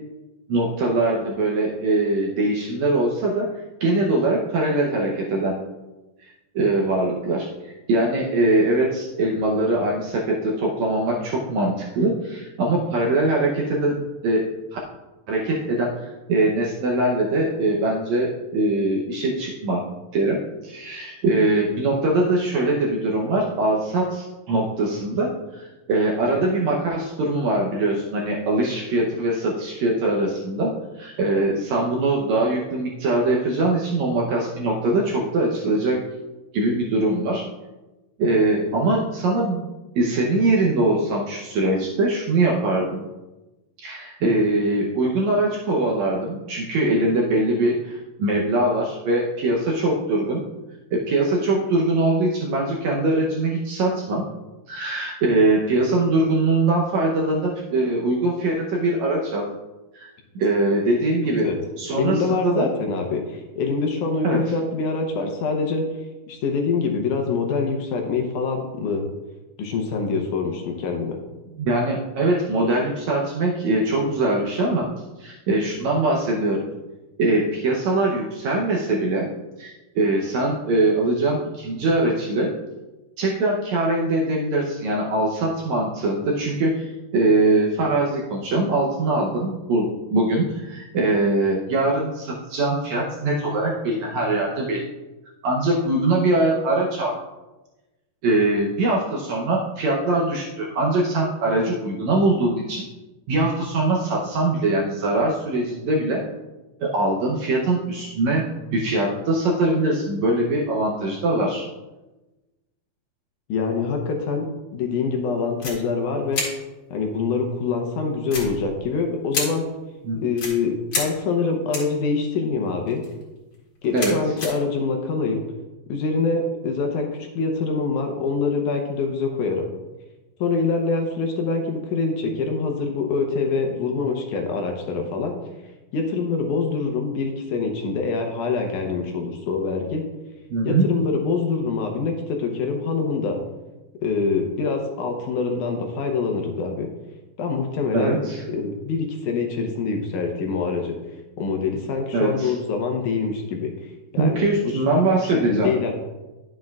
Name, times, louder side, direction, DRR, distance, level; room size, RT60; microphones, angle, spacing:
voice 1, 0.5-3.5 3.8-5.6 6.2-14.4 14.7-14.8 15.3-15.9 16.3-19.8 20.1-36.0 36.5-37.4 38.2-39.7 39.9-43.0 43.8-50.4 50.9-54.2 54.7-59.4 59.9-60.1 60.3-61.5 61.8-62.7 64.2-64.4 71.6-74.9 75.2-76.6 77.2-79.3 79.6-82.5 83.2-94.8 95.4-97.2 98.2-102.9 103.3-106.2 106.8-108.4 108.7-111.7 120.0-120.2 123.9-124.2 140.5-140.8 147.9-148.4 152.1-152.5 154.2-155.7, right 2 dB, 80° right, -2 dB, 1.6 m, -22 dB
voice 2, 61.2-61.6 62.0-65.9 66.3-69.0 69.6-71.2 113.5-114.5 114.7-116.4 116.9-119.6 120.2-123.0 123.8-125.4 125.9-127.1 127.3-129.7 130.4-135.3 135.9-140.0 140.7-143.4 144.0-146.9 147.4-148.2 148.5-151.0 151.4-153.7 154.1-154.5 154.7-154.8 155.2-156.0, left 4 dB, 70° left, 2 dB, 2.0 m, -25 dB
sound 1, 115.6-115.7 116.3-116.5 118.3-118.8 119.3-119.4 120.4-120.5 120.9-121.0 121.7-122.0 122.9-123.2 123.5-124.5, left 3 dB, 45° left, 2.3 m, -28 dB
11.0 x 7.4 x 2.4 m, 1.1 s
omnidirectional pair, 4.3 m